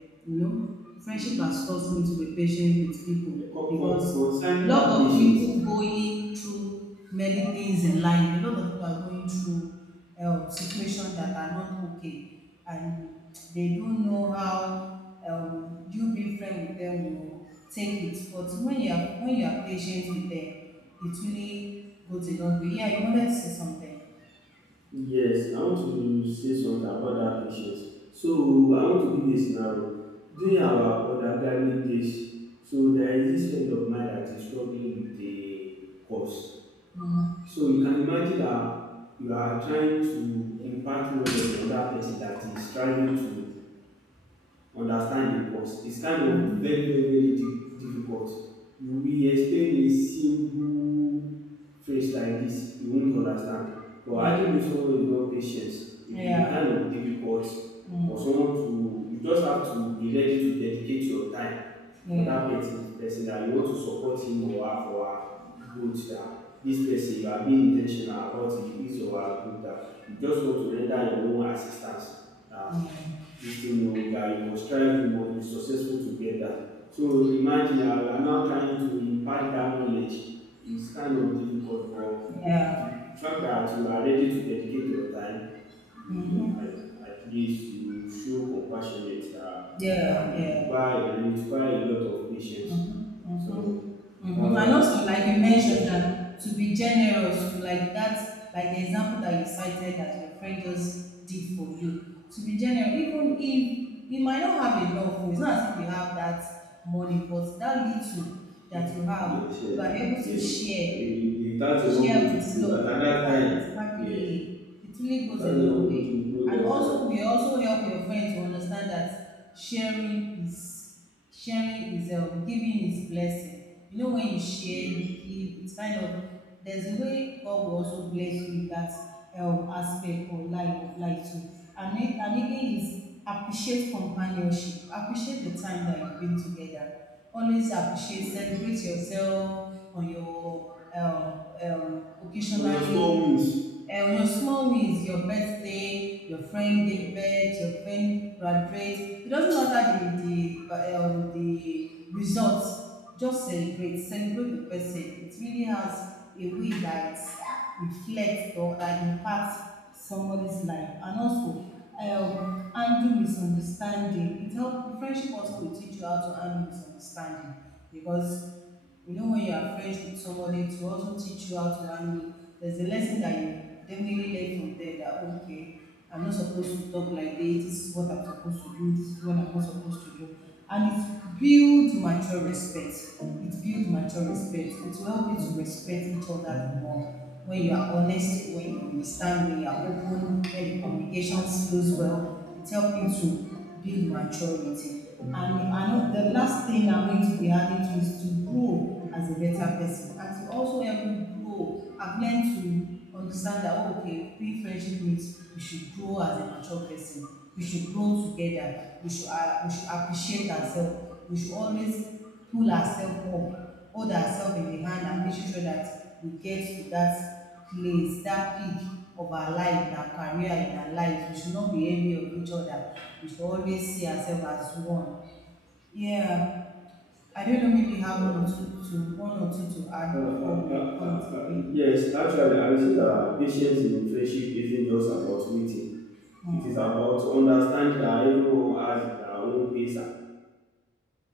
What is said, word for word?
You know, friendship has taught me to be patient with people For, for, because for a sign lot of people patience. going through many things in life, a lot of people are going through uh, situations that are not okay, and they don't know how um, you being friend with them will take it. But when you are when you are patient with them, it really goes a long way. Yeah, you wanted to say something. Yes, I want to say something about that patience. So I want to give you a scenario. During our undergraduate days, so there is this friend of mine that is struggling with a course. Mm-hmm. So you can imagine that you are trying to impart knowledge on that person that is striving to understand the course. It's kind of very, very, very di- difficult. You will explain a simple phrase like this, you won't understand. But actually, if someone is not patient, it will be Yeah. kind of difficult for Mm. someone to, you just have to be ready to dedicate your time for that Yeah. person, person that you want to support him or her for her growth. That this person, you are being intentional about his or her growth, that you just want to render your own assistance. Uh, this thing know that you must strive, you must be successful together. So imagine you are you are now trying to impart that knowledge. It's kind of difficult, but Yeah. the fact that you are ready to dedicate your time, you Mm-hmm. at, at least you show compassionate. Uh, Yeah. it Yeah. require it require a lot of patience. Mm-hmm. So Mm-hmm. that's And what also, like you mentioned, that to be generous, to like that, like the example that you cited that your friend just did for you, to be generous, even if you might not have enough, it's not as if you have that money, but that little that you have, yes, you are yes, able to yes. share, Eh, that's a long share way with to go. At love. that Yeah, time, yes, exactly. It really goes a that's a long long way to way. go. And also, Therefore, we also help your friend to understand that sharing is sharing is um, giving is blessing. You know, when you share, you yes, give, it's kind of there's a way God will also bless you in that um, aspect or life of life too. And, it, and again is appreciate companionship, appreciate the time that you've been together. Always appreciate, celebrate yourself on your um, um, on your small occasionally wins. uh, on your small wins, your birthday, your friend gave birth, your friend graduate. It doesn't matter the the uh, um, the results. Just celebrate, celebrate the person. It really has a way that reflects or that impacts somebody's life, and also um, handle misunderstanding. It helps friendship also will teach you how to handle misunderstanding because you know when you are friends with somebody to also teach you how to handle. There's a lesson that you definitely learn from there that okay, I'm not supposed to talk like this. This is what I'm supposed to do. This is what I'm not supposed to do. And it builds mature respect. It builds mature respect. It will help you to respect each other more. When you are honest, when you understand, when you are open, when the communications flows well, it helps you to build maturity. And I know the last thing I'm going to be adding to is to grow as a better person and to also help you grow. I've learned to understand that oh, okay, being friendship means we should grow as a mature person. We should grow together. We should uh, we should appreciate ourselves. We should always pull ourselves up, hold ourselves in the hand, and make sure that we get to that place, that peak of our life, in our career, in our life. We should not be envy of each other. We should always see ourselves as one. Yeah. I don't know, maybe you have one or two to one or two to add Uh, before uh, we uh, call it a uh, day. yes, actually, I see that patience in friendship isn't just about waiting. It is about understanding that everyone has their own pace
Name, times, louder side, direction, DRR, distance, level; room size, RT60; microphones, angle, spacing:
voice 1, 0.2-0.6 1.1-3.4 3.7-4.1 4.6-6.8 7.1-9.7 10.2-12.2 12.7-13.1 13.5-14.8 15.2-17.4 17.7-20.5 21.0-21.7 22.0-24.3 36.9-37.5 40.6-40.7 41.2-41.3 46.2-46.6 53.8-53.9 54.1-54.4 56.1-56.6 57.4-57.5 57.8-58.3 62.0-62.4 65.4-65.8 72.5-73.6 73.9-74.0 80.5-80.7 82.3-83.0 85.9-86.9 87.9-88.2 89.7-90.7 92.6-93.7 94.1-96.1 96.4-98.2 98.5-100.9 101.3-102.0 102.3-106.5 106.8-108.3 108.7-109.4 109.7-110.9 111.9-112.8 113.2-114.4 114.8-116.0 116.5-119.1 119.5-120.8 121.3-123.5 123.9-126.2 126.6-131.5 131.7-132.9 133.3-136.9 137.3-143.1 143.9-151.8 152.1-152.7 153.1-156.0 156.3-159.6 160.0-161.6 161.9-167.5 167.9-168.4 169.0-172.3 172.6-175.7 176.1-183.1 183.4-187.1 187.4-202.8 203.1-207.3 207.6-211.0 211.3-212.0 212.5-213.6 213.9-215.9 216.2-217.2 217.7-222.8 223.2-225.3 225.9-226.5 227.3-231.2 231.4-231.7 236.4-236.8, equal, ahead, -8 dB, 1.5 m, -29 dB
voice 2, 1.1-2.0 3.4-5.4 24.9-27.8 28.1-29.9 30.3-32.2 32.7-35.7 36.1-36.4 37.6-38.7 39.2-43.5 44.7-48.3 48.8-51.3 51.8-53.7 54.1-55.8 56.1-57.5 58.1-61.5 62.1-65.2 65.6-66.3 66.6-69.8 70.1-72.1 72.5-72.7 73.4-76.6 77.0-80.2 80.6-82.2 83.2-85.4 85.9-86.7 87.0-89.6 90.1-92.7 93.4-93.8 94.3-95.8 103.2-103.3 108.7-108.9 109.2-109.9 110.2-110.5 110.9-113.5 113.9-114.3 115.3-117.0 124.7-125.1 138.1-138.4 142.5-143.6 146.7-147.1 188.5-188.6 196.1-196.4 223.0-223.1 228.1-228.4 229.9-235.9 236.5-240.0, equal, 35° right, -9 dB, 2.8 m, -27 dB
sound 1, 183.2-200.6, equal, 15° right, 1.0 m, -39 dB
12.0 x 10.5 x 2.8 m, 1.2 s
head